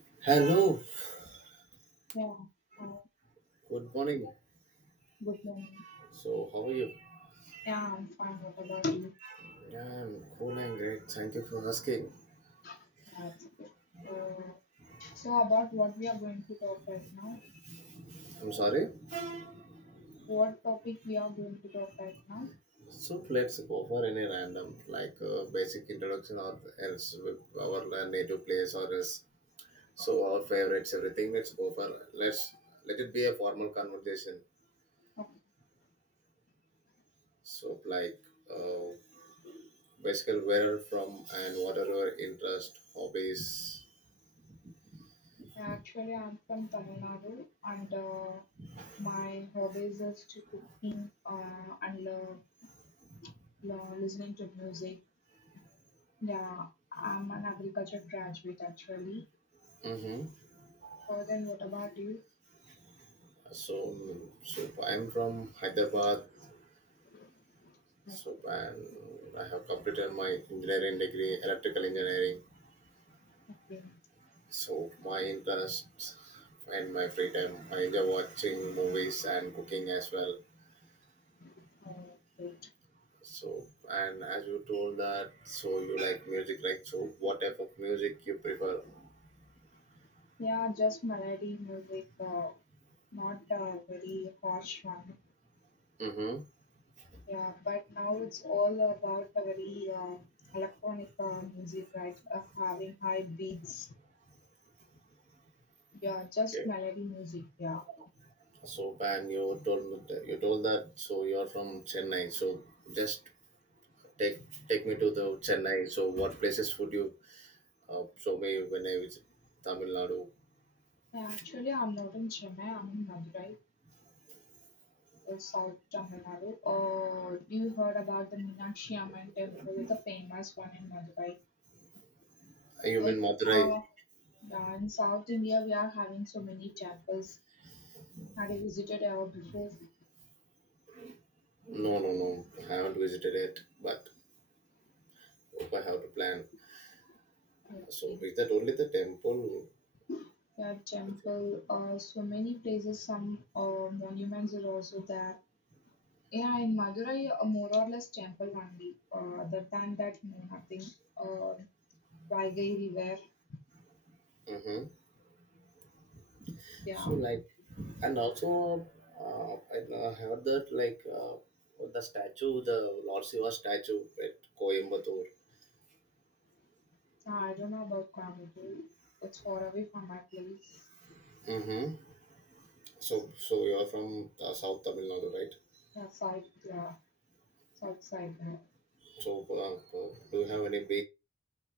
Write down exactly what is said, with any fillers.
Hello, Yeah, uh, good morning. good morning. So, how are you? Yeah, I'm fine. What about you? Yeah, I'm cool and great. Thank you for asking. That's good. Uh, so about what we are going to talk right now, I'm sorry. what topic we are going to talk right now? So, let's go for any random, like uh, basic introduction or else with our uh, native place or else. So, our favorites, everything. Let's go for. Let's let it be a formal conversation. Okay. So, like, uh, basically, where are you from and what are your interest, hobbies? Actually, I'm from Tamil Nadu, and uh, my hobbies is to cooking uh, and uh, uh, listening to music. Yeah, I'm an agriculture graduate actually. Mm-hmm. Uh, then what about you? So, so I'm from Hyderabad. So, and I have completed my engineering degree, electrical engineering. Okay. So, my interest and my free time, I enjoy watching movies and cooking as well. Oh, great. So, and as you told that, so you like music, right? So, what type of music you prefer? Yeah, just melody music, uh, not a very harsh one. Mm-hmm. Yeah, but now it's all about a very uh, electronic uh, music, right? Uh, having high beats. Yeah, just Okay. melody music. Yeah, So, and you told me that, you told that. So, you're from Chennai. So, just take take me to the Chennai. So, what places would you uh, show me when I visit Tamil Nadu? yeah actually, I'm not in Chennai. I'm in Madurai, uh, South Tamil Nadu. Uh, you heard about the Meenakshi Amman temple? It's a famous one in Madurai. You mean Like, Madurai? uh, yeah, in South India, we are having so many temples. Have you visited ever before? No, no, no. I haven't visited it, but hope I have to plan. So Okay. is that only the temple? Yeah, temple, uh, so many places, some uh, monuments are also there. Yeah, in Madurai, uh, more or less temple only. Uh, other than that, no, nothing. Uh, Vaigai River, Mm-hmm. So yeah. like, and also, uh, I uh, heard that like uh, the statue, the Lord Shiva statue at Coimbatore. Uh, I don't know about Coimbatore. It's far away from my place. Mm-hmm. So so you are from uh, South Tamil Nadu, right? Yeah, south, yeah, south side. Yeah. So uh, uh, do you have any beach?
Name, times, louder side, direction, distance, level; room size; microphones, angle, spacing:
voice 1, 0.2-1.4 3.7-4.3 5.8-7.2 7.5-7.8 8.6-8.8 9.2-12.1 14.0-14.2 14.9-15.1 17.0-17.1 17.4-20.3 22.3-22.5 22.9-29.2 30.0-32.5 32.8-34.4 37.5-38.1 38.5-38.9 39.4-39.7 40.0-42.7 42.9-43.8 45.4-45.7 48.7-49.0 59.8-60.3 60.8-61.1 63.5-66.5 68.1-72.4 74.5-80.4 83.2-89.1 96.0-96.4 101.3-101.4 106.5-106.7 108.6-113.2 114.2-117.5 117.9-119.2 119.6-120.3 121.3-121.4 129.1-130.0 132.8-133.7 137.9-138.3 140.9-141.1 141.7-143.5 143.8-144.0 145.5-146.4 146.7-146.9 147.9-149.6 164.5-164.9 166.6-167.4 167.8-171.4 171.8-174.3 174.6-175.2 181.4-182.0 183.0-185.5 189.1-191.0, right 3 dB, 40° right, 1.0 m, -34 dB
voice 2, 2.1-2.5 2.8-3.0 5.2-5.8 7.6-9.1 12.6-12.8 13.1-13.7 14.0-14.6 15.0-17.4 20.3-22.5 35.2-35.3 45.6-48.4 49.0-52.4 53.2-53.3 53.6-55.0 56.2-59.3 61.1-62.2 67.1-67.3 67.6-67.7 68.1-68.2 73.5-74.0 78.9-79.0 81.4-81.5 81.8-82.7 90.4-92.5 93.1-95.2 97.3-100.2 100.5-103.9 106.0-107.9 121.1-123.6 125.3-131.4 133.0-133.1 133.4-133.8 134.4-137.4 138.4-139.9 147.6-148.3 150.1-150.3 150.6-155.4 156.3-161.7 162.3-163.3 166.9-167.2 177.3-178.9 179.2-180.9 185.9-187.0 187.8-188.6, left 3 dB, 50° left, 0.5 m, -36 dB
3.2 x 2.5 x 4.3 m
head